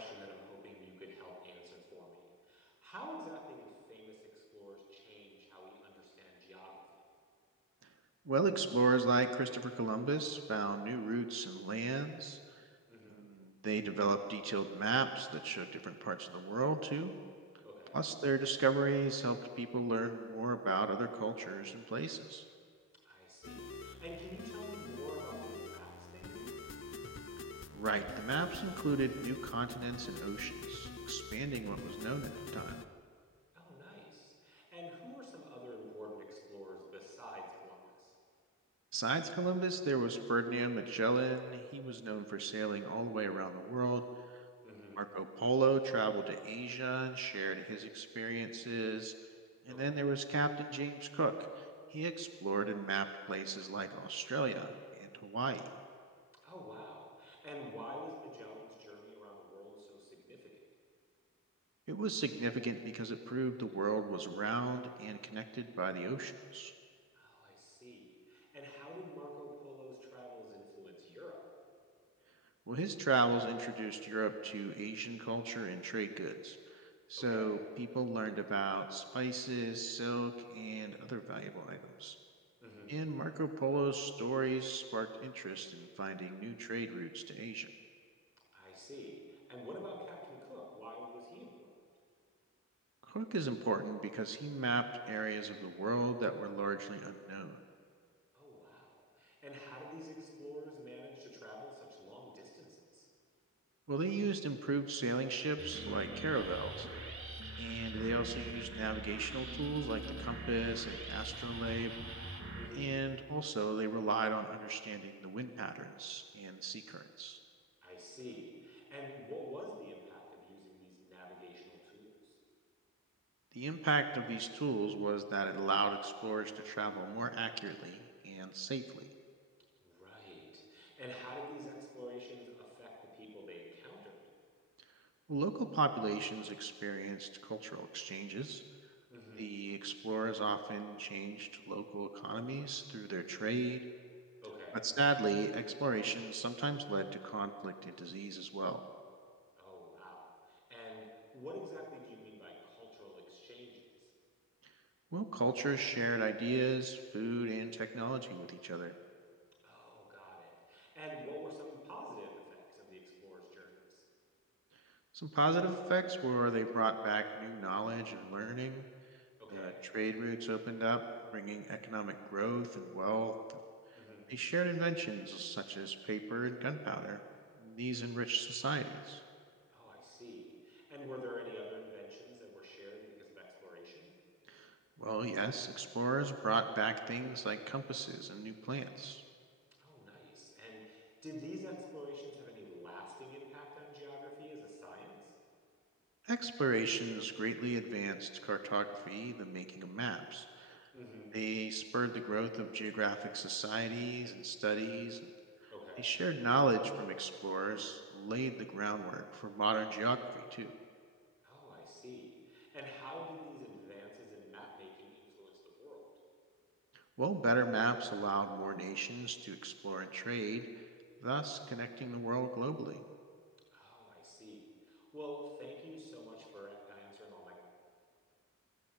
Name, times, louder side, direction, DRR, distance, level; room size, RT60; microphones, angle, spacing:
voice 1, 0.0-6.8 12.9-13.2 17.6-18.0 23.0-26.5 33.5-38.2 44.6-45.0 49.7-50.0 56.4-60.6 67.1-71.4 77.2-77.6 82.6-83.0 88.5-91.7 98.3-103.0 112.5-112.9 117.8-122.4 129.8-134.2 139.1-139.5 144.4-144.8 149.6-154.1 159.6-164.0 169.4-169.8 173.9-174.3 179.7-184.1 189.8-195.3 200.9-201.3 205.7-206.1 211.4-216.0 223.7-227.7, equal, 10° right, -1 dB, 4.9 m, -50 dB
voice 2, 8.2-12.6 13.1-17.1 17.9-22.4 27.7-32.8 38.9-44.0 44.3-44.4 45.0-49.1 49.6-55.6 61.9-66.7 72.7-82.2 82.9-87.7 93.1-97.6 103.9-106.9 107.6-111.9 112.7-117.4 123.5-129.0 135.3-138.6 139.4-143.8 144.8-148.8 154.6-154.7 155.1-158.9 165.1-168.8 169.5-171.0 171.3-173.6 174.3-177.2 177.6-179.2 184.5-184.7 185.0-189.2 196.2-200.9 201.3-205.3 206.0-210.7 216.9-220.8 221.2-223.0, right 3 dB, 75° right, 9 dB, 0.9 m, -36 dB
sound 1, 23.4-32.8, left 3 dB, 60° left, 0.7 m, -47 dB
sound 2, 105.6-112.7, right 2 dB, 90° right, 2.6 m, -44 dB
22.5 x 14.5 x 8.8 m, 2.1 s
head